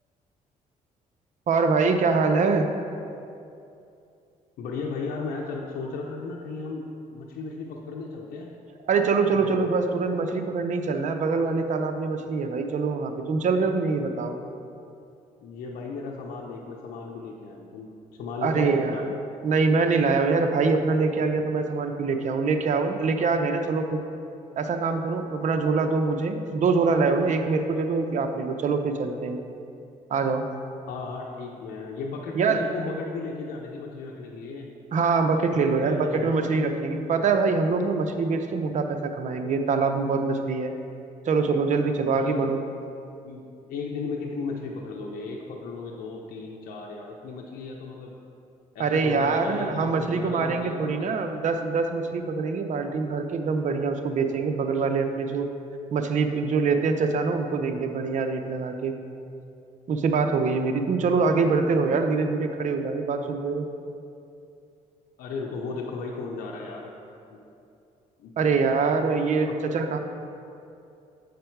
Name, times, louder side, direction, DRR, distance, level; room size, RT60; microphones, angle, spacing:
voice 1, 1.5-2.7 8.9-14.4 18.4-19.0 19.4-24.0 24.6-29.4 30.1-30.5 32.3-32.6 34.9-40.7 41.2-42.6 48.8-55.5 55.9-58.9 59.9-63.7 68.4-70.0, right 4 dB, 55° right, 6 dB, 0.7 m, -24 dB
voice 2, 4.6-6.8 7.1-8.5 9.3-9.9 15.4-19.0 25.6-25.7 30.9-34.7 35.5-36.4 42.1-42.4 43.2-43.4 43.7-48.1 48.7-51.1 65.2-66.9 67.3-67.4 68.2-68.3 69.5-69.6, left 4 dB, 85° left, -1 dB, 0.7 m, -35 dB
7.9 x 5.1 x 4.5 m, 2.6 s
cardioid pair, 85°, 15 cm